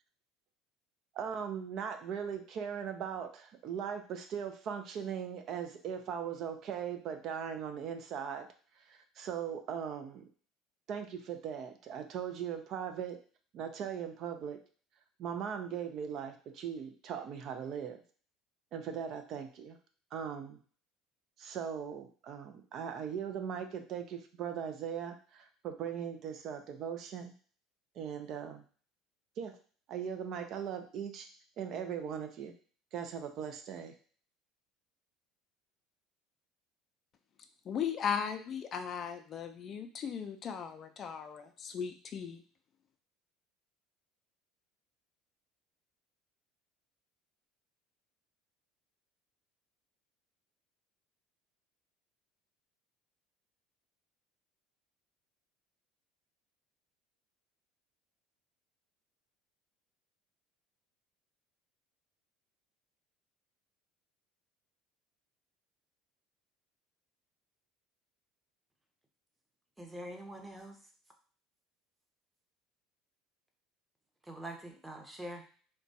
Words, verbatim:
Um, not really caring about life, but still functioning as if I was okay, but dying on the inside. So, um, thank you for that. I told you in private, and I tell you in public, my mom gave me life, but you taught me how to live. And for that, I thank you. Um, so um, I, I yield the mic and thank you, Brother Isaiah, for bringing this uh, devotion. And um, yeah, I yield the mic. I love each and every one of you. Guys, have a blessed day. We I, we I love you too, Tara, Tara, sweet tea. Is there anyone else that would like to uh, share?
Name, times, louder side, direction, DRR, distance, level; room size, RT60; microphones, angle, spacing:
voice 1, 1.1-8.5 8.8-10.3 10.9-13.2 13.5-14.6 15.2-18.0 18.7-19.8 20.1-20.6 21.4-27.3 28.0-28.6 29.4-29.5 29.9-31.3 31.6-32.5 32.9-33.9, right 8 dB, 50° right, 7 dB, 0.4 m, -39 dB
voice 2, 37.7-42.4, left 7 dB, 45° left, 8 dB, 0.3 m, -37 dB
voice 3, 69.8-70.8 74.2-75.4, right 1 dB, 10° right, 3 dB, 0.7 m, -44 dB
2.9 x 2.2 x 2.7 m, 0.43 s
hypercardioid pair, 65°, 0 cm